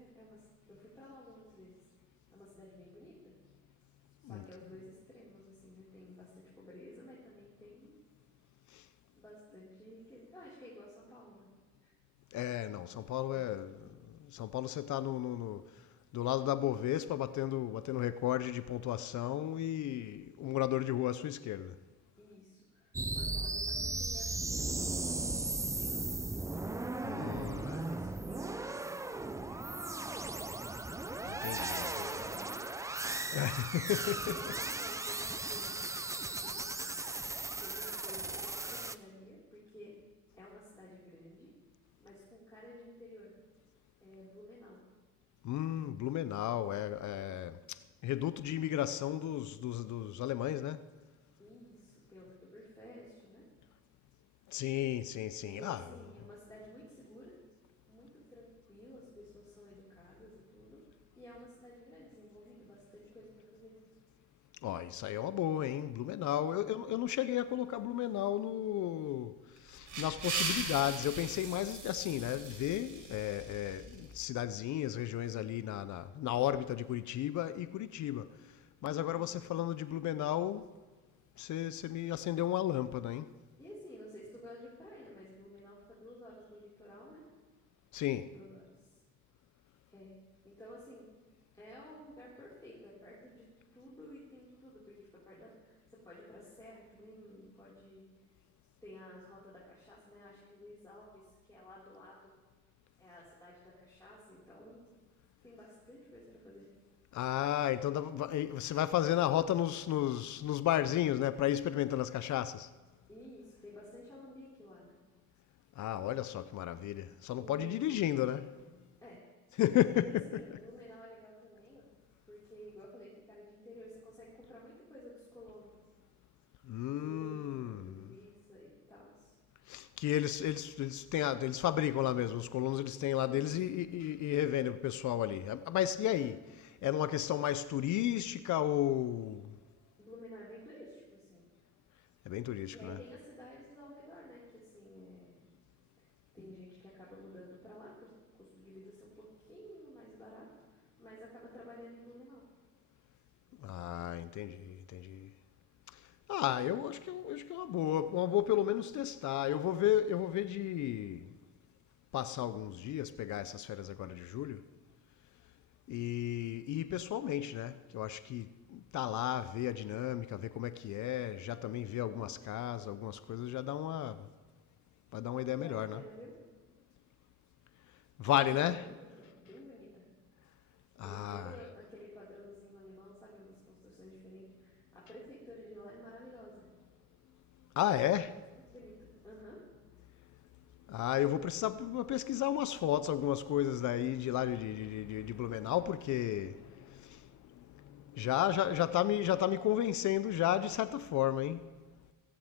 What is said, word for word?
Eu fui pra lá algumas vezes. É uma cidade bem bonita. Só que é os dois extremos, assim, né? Tem bastante pobreza, mas também tem bastante... Eu acho que é igual a São Paulo, né? É, não, São Paulo é... São Paulo você tá no, no, no, do lado da Bovespa, batendo, batendo recorde de pontuação e o morador de rua à sua esquerda. Isso. Só que lá tem bastante porque é uma cidade grande, mas com cara de interior. É Blumenau. Hum, Blumenau, é, é reduto de imigração dos, dos, dos alemães, né? Isso, tem o Oktoberfest, né? Sim, sim, sim. Ah. Sim, é uma cidade muito segura, muito tranquila, as pessoas são educadas e tudo. E é uma cidade grande, desenvolvida, bastante coisa para fazer. Ó, isso aí é uma boa, hein? Blumenau. Eu, eu, eu não cheguei a colocar Blumenau no, nas possibilidades. Eu pensei mais assim, né? Ver é, é, cidadezinhas, regiões ali na, na, na órbita de Curitiba e Curitiba. Mas agora você falando de Blumenau, você, você me acendeu uma lâmpada, hein? E assim, não sei se tu gosta de praia, mas Blumenau fica duas horas do litoral, né? Sim. Duas horas. É. Então, assim, é um lugar perfeito, é perto de tudo e tem tudo, porque fica perto da... Você pode ir pra Serra, tem, pode... Tem as rotas da cachaça, né? Acho que Luiz Alves, que é lá do lado, é a cidade da cachaça, então tem bastante coisa pra fazer. Ah, então dá, você vai fazendo a rota nos, nos, nos barzinhos, né? Pra ir experimentando as cachaças? Isso, tem bastante alambique lá. Ah, olha só que maravilha. Só não pode ir dirigindo, né? É. Blumenau é legal também, porque, igual eu falei, tem cara de interior, você consegue comprar muita coisa dos colonos. Hum. Pizza e tal. Que eles, eles, eles, têm, eles fabricam lá mesmo, os colonos eles têm lá deles e, e, e revendem pro pessoal ali. Mas e aí? É uma questão mais turística ou... Blumenau é bem turístico, assim. É bem turístico, né? Tem as cidades ao redor, né? Que assim, é... tem gente que acaba mudando para lá, porque o custo de vida ser um pouquinho mais barato, mas acaba trabalhando em Blumenau. Ah, entendi, entendi. Ah, eu acho que, eu acho que é uma boa, uma boa pelo menos testar. Eu vou ver, eu vou ver de passar alguns dias, pegar essas férias agora de julho e, e ir pessoalmente, né? Que eu acho que tá lá, ver a dinâmica, ver como é que é, já também ver algumas casas, algumas coisas, já dá uma, vai dar uma ideia melhor, né? Vale, né? Ah. Aquele padrãozinho alemão, sabe? Umas construções diferentes. A prefeitura de lá é maravilhosa. Ah, é? Uhum. Ah, eu vou precisar pesquisar umas fotos, algumas coisas daí de lá de, de, de, de Blumenau, porque já, já, já, tá me, já tá me convencendo já de certa forma, hein?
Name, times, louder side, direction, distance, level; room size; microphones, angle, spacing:
voice 1, 0.0-1.8 2.3-3.3 4.2-8.0 9.1-11.5 11.8-11.9 13.3-14.0 22.2-26.1 27.4-29.7 31.6-32.8 34.2-35.7 36.2-36.9 37.6-40.0 40.4-41.6 42.0-43.3 44.0-44.8 51.4-53.5 55.4-57.4 57.9-60.8 61.1-63.8 66.5-66.9 78.9-79.7 83.6-87.2 88.2-89.0 89.9-90.2 90.4-91.1 91.5-98.0 98.8-102.3 103.0-104.9 105.4-106.7 113.1-115.0 117.4-118.0 119.0-119.2 120.0-121.9 122.2-125.7 126.9-129.3 133.2-133.8 136.0-136.3 140.0-141.5 142.7-145.4 146.0-146.1 146.3-152.4 172.1-172.4 175.5-176.4 178.2-180.1 181.0-186.7 188.7-189.7, left 1 dB, 10° left, 5.3 m, -53 dB
voice 2, 12.3-15.6 16.1-21.7 27.0-27.8 31.3-31.9 33.3-34.4 45.4-50.9 54.5-55.8 64.6-78.4 78.8-80.7 81.4-83.3 87.9-88.3 107.1-112.7 115.8-118.5 119.6-120.2 126.6-128.1 129.7-136.4 136.8-139.5 142.3-143.0 153.6-155.3 155.9-156.0 156.3-161.3 162.1-164.6 165.9-174.3 175.1-176.0 178.2-178.8 181.0-181.5 187.8-188.4 190.9-201.7, left 12 dB, 70° left, 0.6 m, -33 dB
sound 1, 22.9-38.9, right 2 dB, 10° right, 0.6 m, -37 dB
sound 2, 69.6-74.1, right 4 dB, 75° right, 4.1 m, -39 dB
17.0 x 17.0 x 3.7 m
cardioid pair, 90°, 30 cm